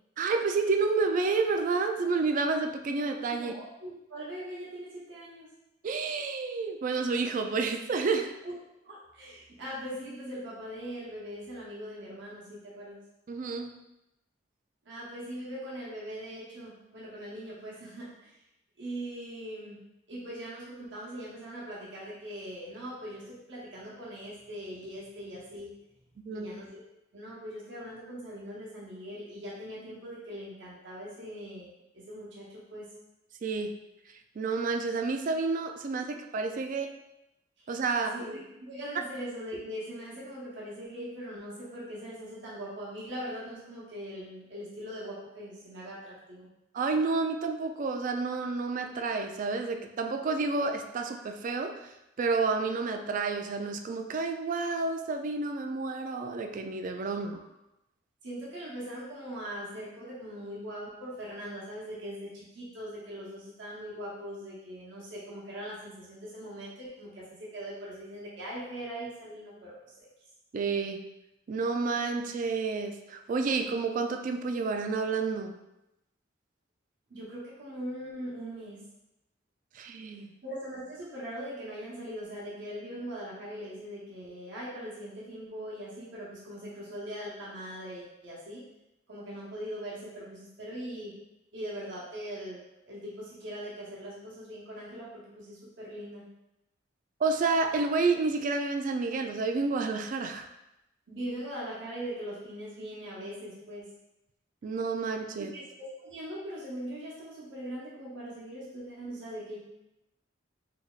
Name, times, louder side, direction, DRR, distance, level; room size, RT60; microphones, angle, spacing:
voice 1, 0.2-3.5 5.8-8.3 13.3-13.7 26.2-26.5 33.4-33.8 34.4-36.9 37.7-38.2 46.7-51.9 52.2-57.4 70.5-71.0 71.5-75.5 79.7-80.3 97.2-100.5 104.6-105.5, right 4 dB, 45° right, 6 dB, 0.3 m, -30 dB
voice 2, 3.3-5.5 8.4-8.5 8.8-13.0 14.8-18.3 18.8-19.8 20.1-25.7 26.3-26.8 27.1-32.9 38.1-46.5 56.9-57.4 58.2-70.1 77.1-78.8 80.4-88.6 89.1-91.1 91.5-96.2 101.1-103.8 105.4-109.6, equal, 70° right, -7 dB, 1.0 m, -41 dB
3.9 x 3.3 x 2.4 m, 0.91 s
head